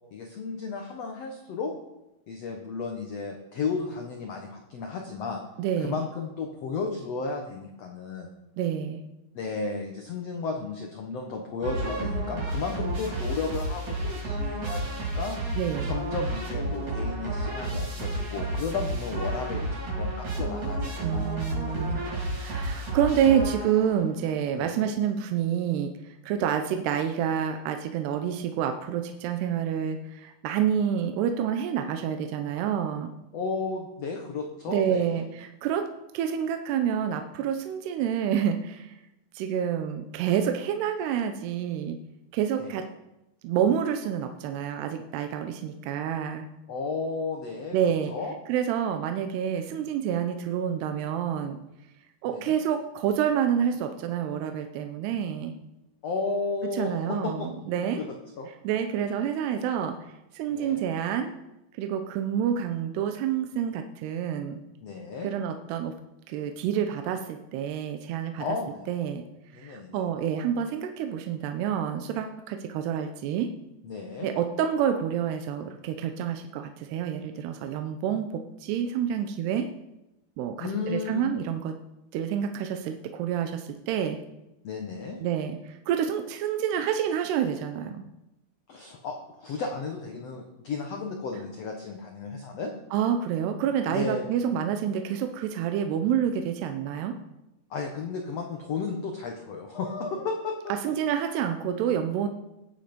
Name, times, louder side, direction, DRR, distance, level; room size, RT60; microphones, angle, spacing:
voice 1, 0.1-1.7 2.3-5.4 5.8-8.3 9.3-15.4 15.8-22.2 24.5-24.9 33.3-35.2 42.6-42.9 46.7-47.8 48.1-48.4 52.3-52.6 56.0-57.5 57.8-58.1 58.4-58.5 60.5-60.8 64.8-65.3 68.4-68.9 69.5-70.0 73.8-74.3 80.6-81.3 84.6-85.2 88.7-92.7 93.9-94.3 97.7-100.7, left 4 dB, 80° left, 3 dB, 1.4 m, -34 dB
voice 2, 5.6-6.1 8.6-9.0 15.6-15.9 21.0-22.0 22.3-33.1 34.7-35.9 36.1-38.9 39.3-42.0 42.3-42.8 43.4-46.5 47.7-48.1 48.5-51.6 52.2-55.5 56.7-58.0 58.6-60.0 60.3-61.3 61.8-64.6 65.2-65.9 66.3-68.4 68.9-69.2 69.5-73.5 74.2-79.7 80.4-81.7 82.1-84.2 85.2-88.0 92.9-97.1 100.8-102.3, right 9 dB, 80° right, 6 dB, 2.9 m, -28 dB
sound 1, 11.6-24.0, right 1 dB, 45° right, 6.0 m, -31 dB
18.5 x 8.2 x 5.2 m, 0.92 s
omnidirectional pair, 4.7 m